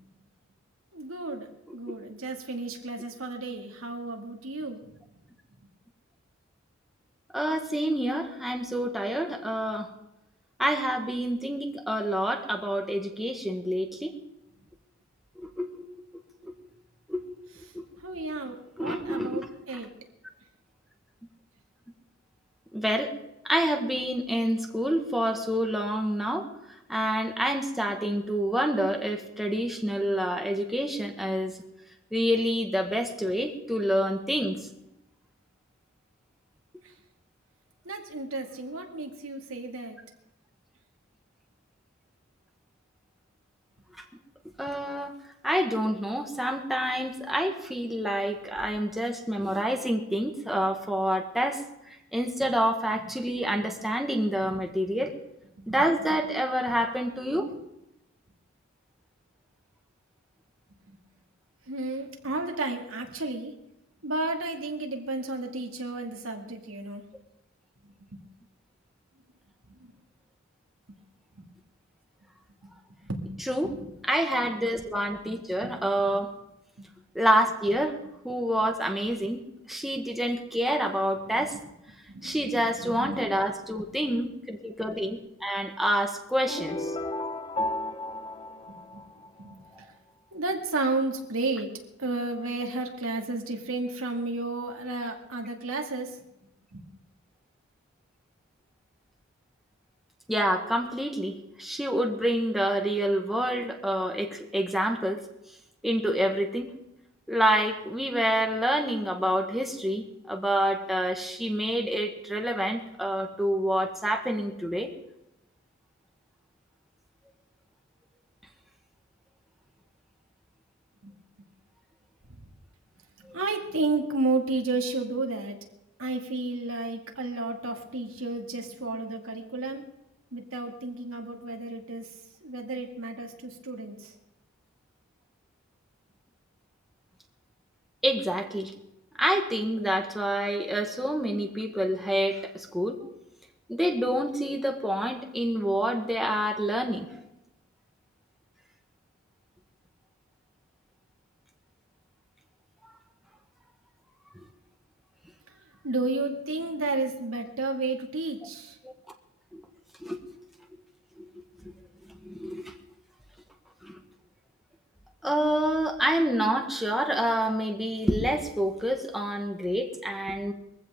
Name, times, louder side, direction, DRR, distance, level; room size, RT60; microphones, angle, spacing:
voice 1, 0.9-1.5 1.7-4.8 18.0-19.9 36.8-36.9 37.8-40.0 52.9-53.2 53.5-53.7 55.6-55.8 60.9-61.0 61.7-63.5 64.0-67.0 68.0-68.3 69.6-69.9 71.4-71.5 73.0-73.8 74.6-74.7 75.6-75.7 76.0-76.1 76.8-76.9 81.3-81.4 82.1-83.2 88.6-89.0 89.4-89.9 90.3-91.7 92.0-96.2 96.7-96.8 121.0-121.2 123.2-125.6 126.0-129.8 130.3-132.1 132.4-134.1 155.8-158.8, right 2 dB, 80° right, 2 dB, 2.5 m, -32 dB
voice 2, 7.3-9.9 10.6-14.1 15.4-15.9 16.4-16.5 17.1-17.2 17.7-17.8 18.8-19.5 22.7-23.1 23.4-26.5 26.9-31.6 32.1-34.6 44.6-45.1 45.4-51.6 52.1-55.1 55.7-57.5 73.5-73.7 74.0-76.3 77.1-78.0 78.2-79.4 79.7-81.6 82.2-86.9 100.3-105.2 105.8-106.7 107.3-114.9 138.0-138.7 139.2-143.0 143.7-147.1 158.8-158.9 159.5-159.6 160.0-160.2 161.2-161.3 162.1-162.7 163.8-164.0 165.2-170.5, equal, ahead, 2 dB, 1.6 m, -27 dB
sound 1, 86.5-89.5, left 1 dB, 25° left, 0.9 m, -33 dB
22.5 x 15.5 x 3.8 m, 0.85 s
head